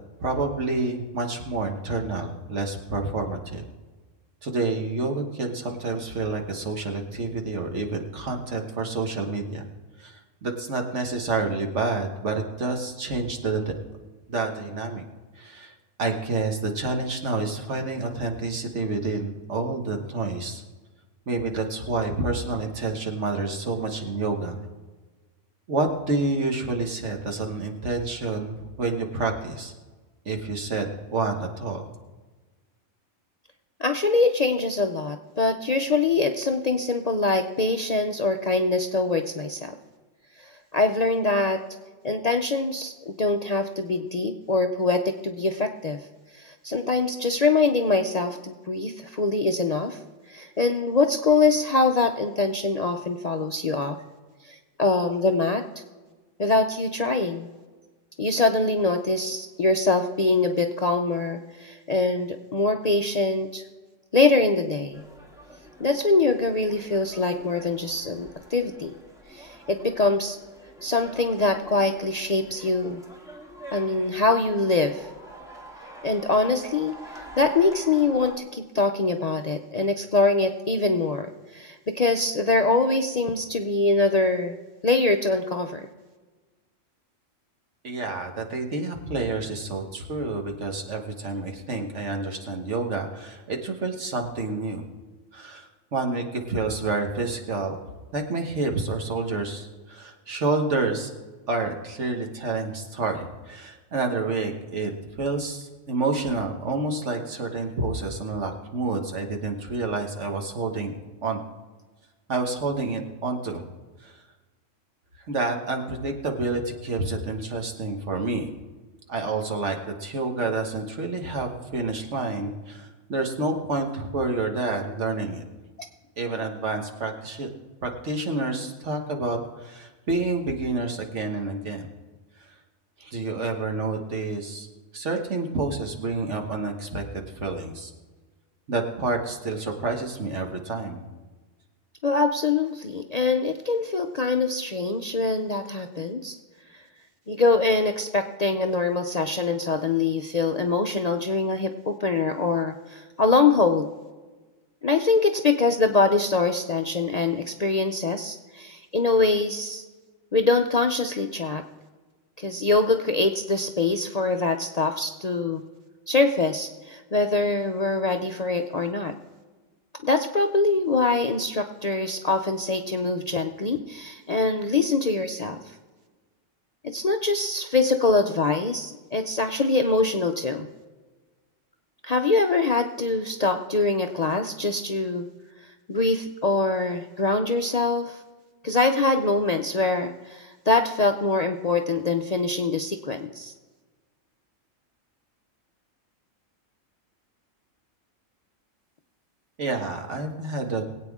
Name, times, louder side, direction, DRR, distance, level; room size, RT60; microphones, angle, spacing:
voice 1, 0.2-3.6 4.4-9.6 10.0-13.7 14.3-15.0 15.4-20.6 21.3-24.6 25.7-29.7 30.2-30.9 31.1-31.9 87.8-94.8 95.3-97.8 98.1-101.1 101.5-104.9 105.2-110.9 111.2-111.4 112.3-113.6 114.0-114.2 115.2-118.5 119.1-125.4 126.2-127.5 127.8-131.9 132.4-132.5 133.0-134.7 134.9-137.9 138.7-141.0 199.6-200.8, right 3 dB, 65° right, 4 dB, 1.7 m, -28 dB
voice 2, 33.8-39.8 40.4-41.6 42.0-46.1 46.3-50.0 50.3-54.0 54.4-55.6 56.4-57.5 58.2-63.6 64.1-65.0 65.8-68.9 69.3-70.4 70.8-73.0 73.7-75.1 76.0-76.9 77.4-84.6 84.8-85.9 142.0-146.4 146.7-146.8 147.3-153.9 154.8-159.8 160.3-161.6 162.4-165.6 166.1-169.1 170.0-175.7 176.8-180.7 182.0-185.3 185.9-188.2 188.6-193.5, left 3 dB, 45° left, 5 dB, 0.5 m, -23 dB
sound 1, 64.9-78.4, right 1 dB, 5° right, 1.5 m, -46 dB
21.0 x 8.6 x 3.6 m, 1.3 s
omnidirectional pair, 1.4 m